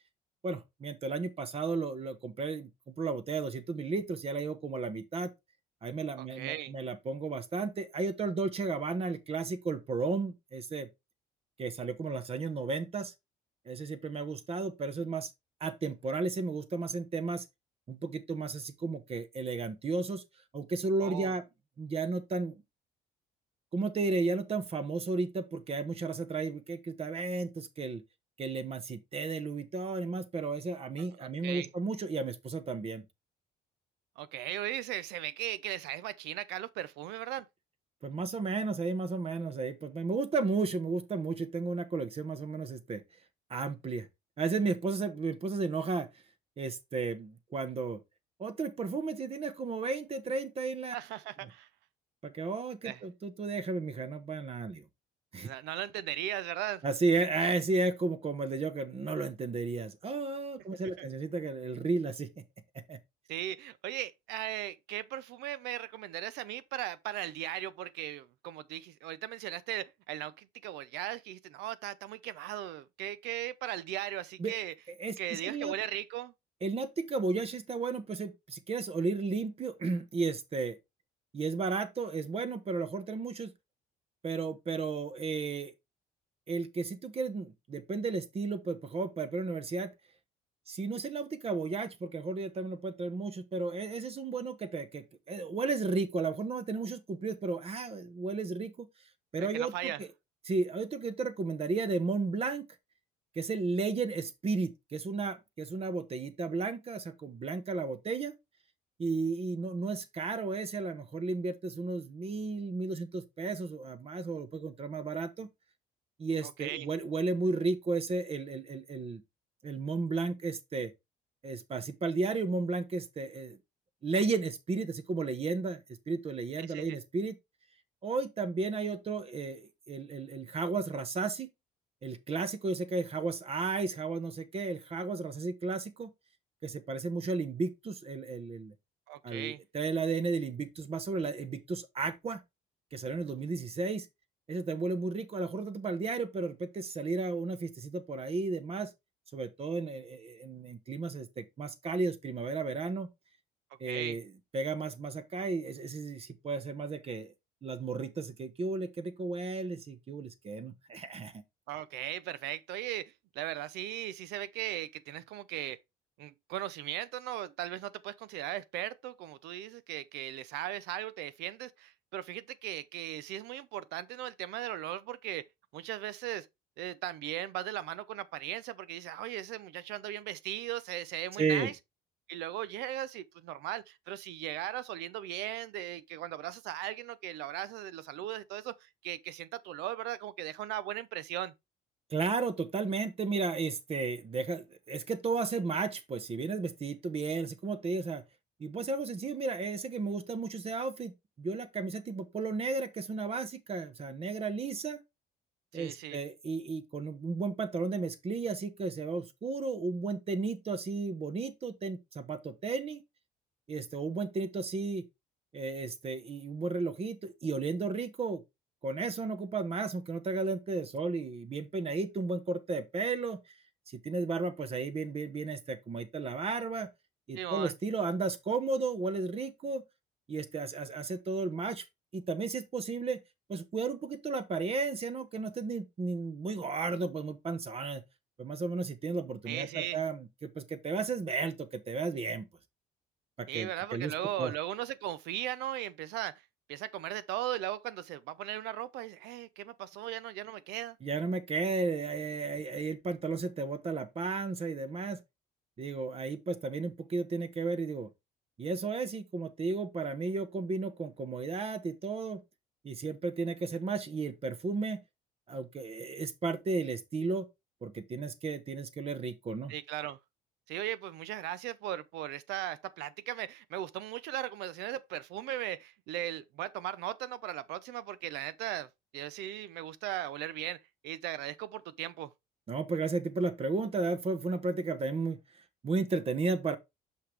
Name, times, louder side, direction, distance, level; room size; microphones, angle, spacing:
voice 1, 0.4-5.3 5.8-10.9 11.6-13.1 13.7-15.3 15.6-17.4 17.9-20.2 20.5-21.4 21.8-22.6 23.7-28.0 28.4-33.0 38.0-43.0 43.5-44.1 44.4-46.1 46.6-48.0 48.4-50.9 52.2-54.8 55.3-55.5 56.8-62.4 62.9-63.0 74.4-74.5 75.0-75.7 76.6-80.8 81.3-83.5 84.2-85.7 86.5-89.9 90.7-98.9 99.3-100.1 100.5-102.7 103.4-108.3 109.0-115.5 116.2-119.2 119.6-120.9 121.4-123.6 124.0-127.3 128.0-131.5 132.0-136.1 136.6-138.7 139.2-142.4 142.9-144.1 144.5-148.9 149.3-153.1 153.8-157.3 157.6-161.4 181.4-181.7 192.1-198.2 198.6-205.0 205.7-213.0 213.7-215.1 215.5-218.4 218.8-223.4 223.9-226.9 227.3-229.8 230.3-231.9 232.1-233.2 233.5-238.0 238.4-242.4 243.4-244.1 244.4-244.5 251.0-255.2 255.8-258.1 258.6-262.4 262.8-265.0 265.5-267.5 267.8-269.7 282.7-285.4 285.8-286.8, right 4 dB, 35° right, 1.1 m, -34 dB
voice 2, 6.2-6.7 21.0-21.3 31.0-31.7 34.2-37.5 50.9-51.7 52.8-53.0 55.4-56.8 63.3-74.7 75.2-76.3 99.5-100.0 116.4-116.9 126.6-127.0 139.1-139.6 153.9-154.2 161.7-165.8 166.2-175.4 175.7-176.5 176.8-181.8 182.3-191.5 205.7-206.2 227.4-227.7 239.5-240.0 243.5-246.4 246.7-251.0 269.7-270.2 270.7-282.3, right 13 dB, 90° right, 0.6 m, -38 dB
6.3 x 5.6 x 3.4 m
cardioid pair, 110°, 17 cm